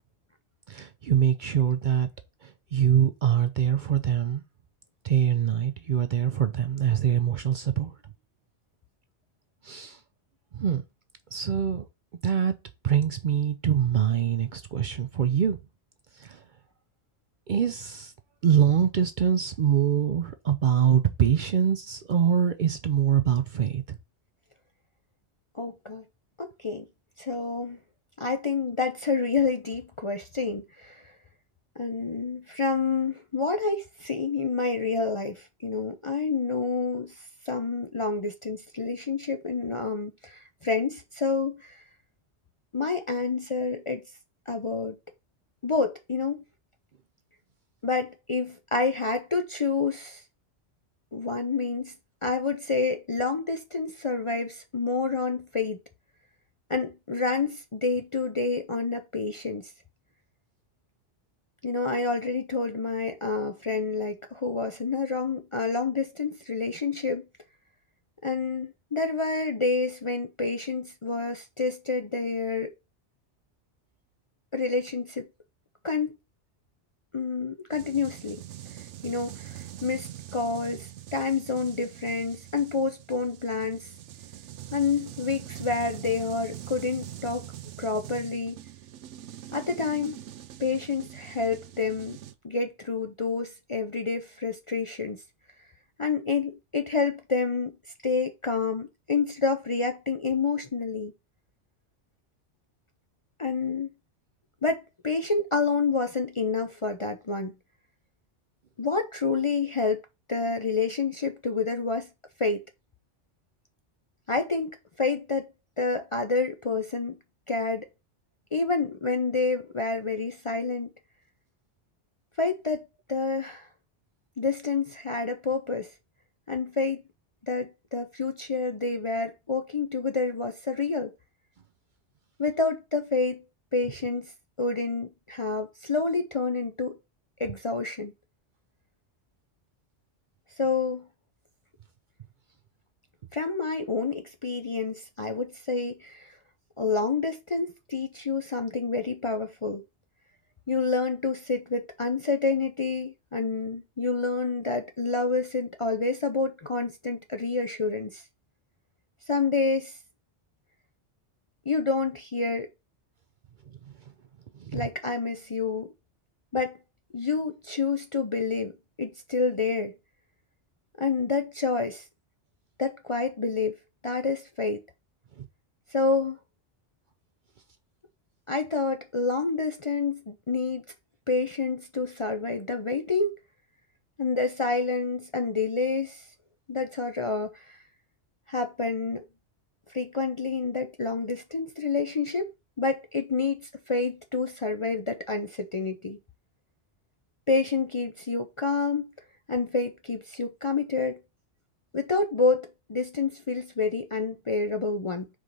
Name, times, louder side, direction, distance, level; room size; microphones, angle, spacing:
voice 1, 0.7-2.1 2.4-4.4 5.0-8.0 9.6-10.0 10.5-10.8 11.3-11.9 12.2-12.5 12.8-15.6 16.1-16.4 17.5-18.1 18.4-24.0 163.7-163.9 164.5-164.8 175.4-175.5, right 9 dB, 55° right, 0.6 m, -24 dB
voice 2, 25.5-26.0 26.4-26.9 27.2-27.8 28.2-31.1 31.8-37.1 37.5-41.8 42.7-44.0 44.5-45.0 45.6-46.4 47.8-50.2 51.1-51.9 52.2-55.8 56.7-59.7 61.6-67.2 68.2-72.7 74.5-75.3 75.8-76.1 77.1-78.4 79.0-83.9 84.7-87.5 87.8-88.6 89.5-90.2 90.6-92.2 92.4-95.2 96.0-97.8 98.0-101.1 103.4-103.9 104.6-107.5 108.8-110.0 110.3-112.1 112.4-112.6 114.3-115.5 115.8-117.2 117.5-117.9 118.5-120.9 122.4-123.7 124.4-125.9 126.5-127.0 127.4-131.1 132.4-133.4 133.7-134.3 134.6-137.0 137.4-138.1 140.6-141.1 143.3-146.3 146.8-149.8 150.7-158.2 159.3-160.0 161.7-162.7 164.7-165.9 166.5-166.8 167.1-168.7 169.0-169.9 171.0-172.0 172.8-173.8 174.0-174.8 175.9-176.4 178.5-180.8 181.3-183.4 184.2-186.3 186.7-187.8 188.5-189.2 189.9-192.5 192.8-196.2 197.5-199.1 199.5-201.2 201.9-205.3, left 4 dB, 35° left, 0.5 m, -28 dB
sound 1, 77.7-92.3, right 12 dB, 85° right, 0.9 m, -43 dB
4.8 x 3.8 x 5.3 m
omnidirectional pair, 1.2 m